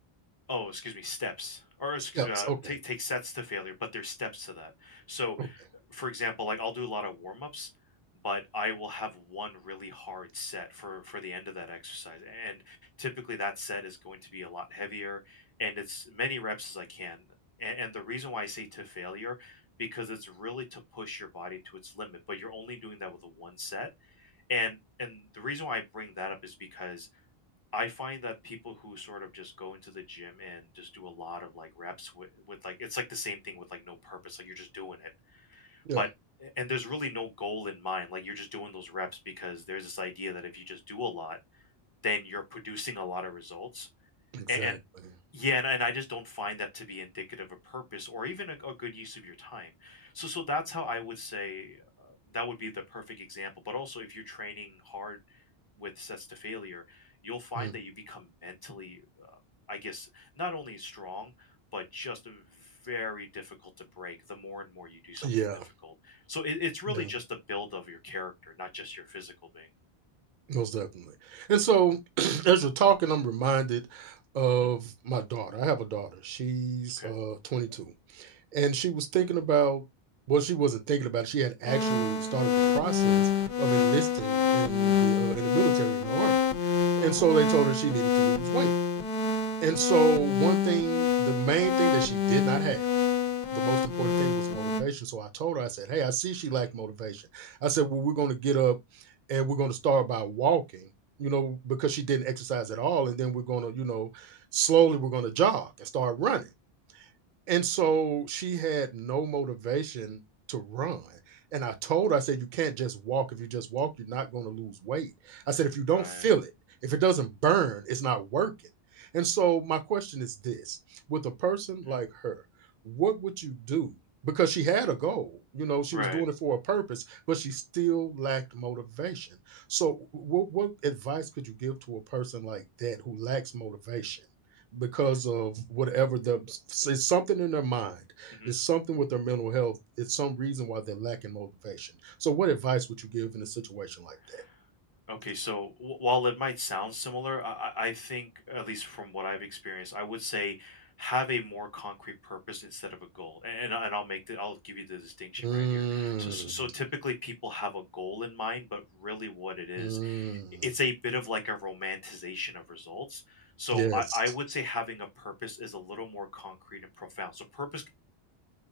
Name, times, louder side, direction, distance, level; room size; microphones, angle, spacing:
voice 1, 0.5-7.7 8.2-17.2 17.6-23.9 24.2-27.1 27.7-36.1 36.4-39.1 39.3-41.4 42.0-43.9 44.5-44.8 45.3-55.2 55.8-59.3 59.7-61.5 61.7-65.3 65.8-69.7 74.6-74.7 77.0-77.1 83.7-83.9 87.0-87.5 96.4-96.6 115.5-116.3 121.9-122.0 125.9-126.2 138.3-138.5 144.2-144.6 145.1-167.9, left 3 dB, 25° left, 0.7 m, -36 dB
voice 2, 2.2-2.6 5.4-5.5 35.9-36.0 44.3-44.7 57.5-57.7 65.2-65.6 66.9-67.0 70.5-79.8 80.3-88.7 89.6-92.9 93.5-99.0 99.3-100.9 101.2-106.5 107.5-110.2 110.5-116.5 116.8-118.5 119.0-122.4 122.8-123.9 124.2-134.2 134.7-144.4 155.4-156.5 159.8-160.6 163.7-164.0, right 8 dB, 55° right, 0.7 m, -29 dB
sound 1, 81.7-94.8, left 7 dB, 65° left, 0.8 m, -26 dB
4.1 x 2.5 x 2.6 m
omnidirectional pair, 1.0 m